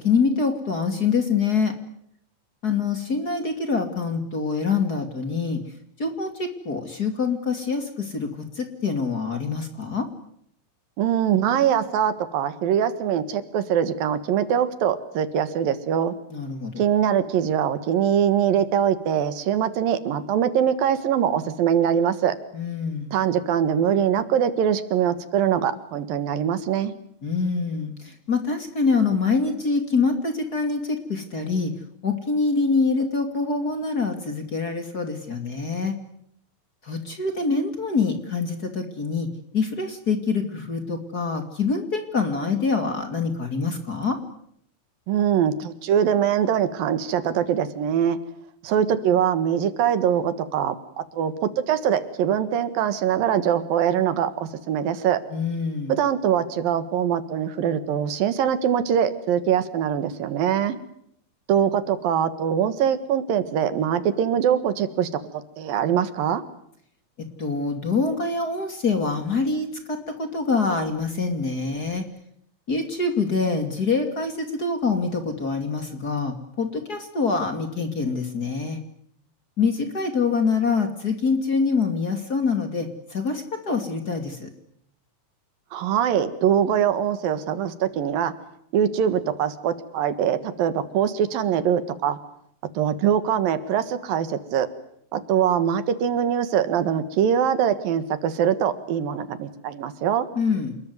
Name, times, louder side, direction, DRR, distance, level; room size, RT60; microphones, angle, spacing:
voice 1, 0.0-1.7 2.6-5.6 6.0-10.1 16.3-16.9 22.5-23.1 27.2-31.7 32.0-35.9 36.8-44.2 55.3-56.0 67.2-72.0 72.7-78.8 79.6-84.5 100.4-100.8, left 4 dB, 30° left, 6 dB, 2.5 m, -25 dB
voice 2, 11.0-16.1 16.8-22.3 23.1-26.9 45.1-48.2 48.6-55.2 55.9-60.8 61.5-66.4 85.7-88.3 88.7-92.2 92.7-94.7 95.1-100.3, right 9 dB, 80° right, 12 dB, 3.4 m, -23 dB
28.0 x 21.0 x 9.5 m, 0.71 s
omnidirectional pair, 4.0 m